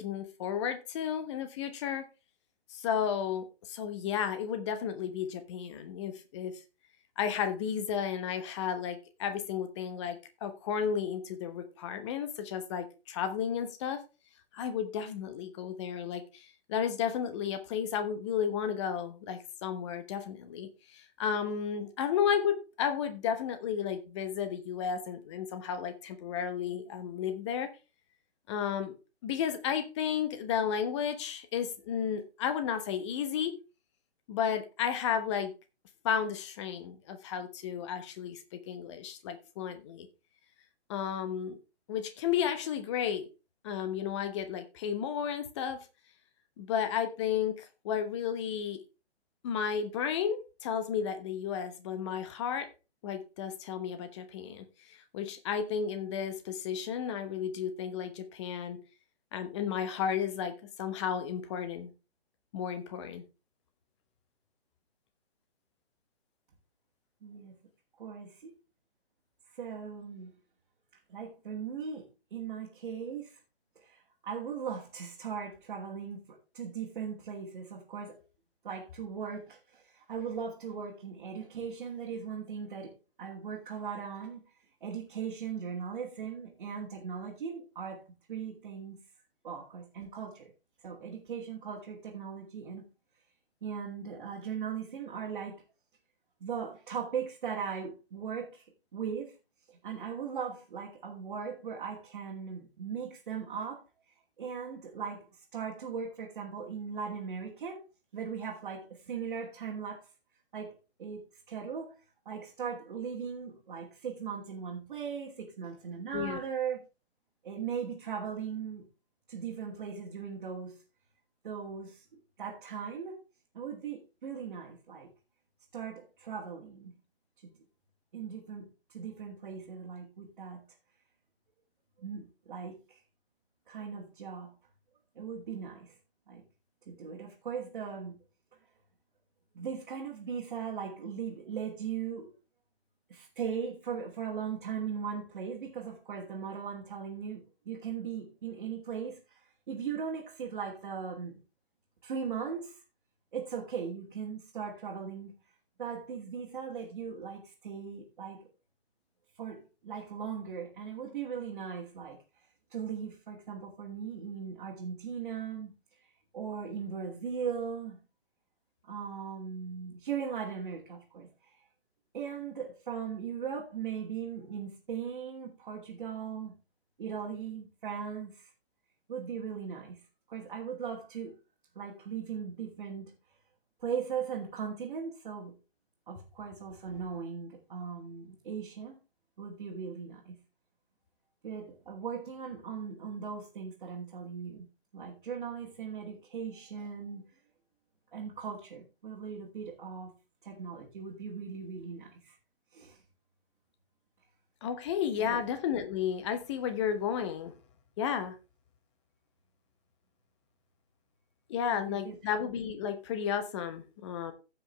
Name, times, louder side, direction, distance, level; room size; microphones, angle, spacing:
voice 1, 0.0-2.0 2.7-6.5 7.2-14.0 14.5-27.7 28.5-29.0 29.2-33.6 34.3-35.5 36.0-40.1 40.9-41.6 41.9-43.3 43.6-45.8 46.6-48.8 49.4-52.7 53.0-58.8 59.3-61.9 62.5-63.2 116.1-116.4 204.6-207.5 208.0-208.3 211.5-214.3, left 8 dB, 25° left, 1.2 m, -33 dB
voice 2, 67.2-67.5 68.0-68.6 69.6-70.4 71.1-73.4 73.8-78.2 78.6-84.4 84.8-88.0 88.3-89.0 89.4-90.5 90.8-92.9 93.6-95.6 96.4-98.6 98.9-99.4 99.7-103.8 104.4-105.2 105.5-107.8 108.1-110.0 110.5-111.2 111.5-111.9 112.3-116.8 117.4-118.9 119.3-120.8 121.4-122.0 122.4-123.2 123.5-125.1 125.7-126.9 127.4-127.5 128.1-130.6 132.0-133.0 133.7-134.5 135.2-135.9 136.3-136.4 136.9-138.2 139.5-142.3 143.1-149.4 149.7-151.4 152.0-152.8 153.3-155.3 155.8-158.5 159.4-162.2 162.7-165.7 166.3-168.0 168.8-171.3 172.1-176.5 177.0-178.5 179.1-180.0 180.3-181.4 181.7-183.1 183.8-185.5 186.1-189.0 189.4-190.4 191.4-194.7 194.9-197.2 198.1-200.1 200.4-202.4 202.7-203.0 205.2-205.4 211.7-212.2, right 7 dB, 50° right, 2.5 m, -38 dB
15.5 x 5.7 x 3.3 m
figure-of-eight pair, 135°, 33 cm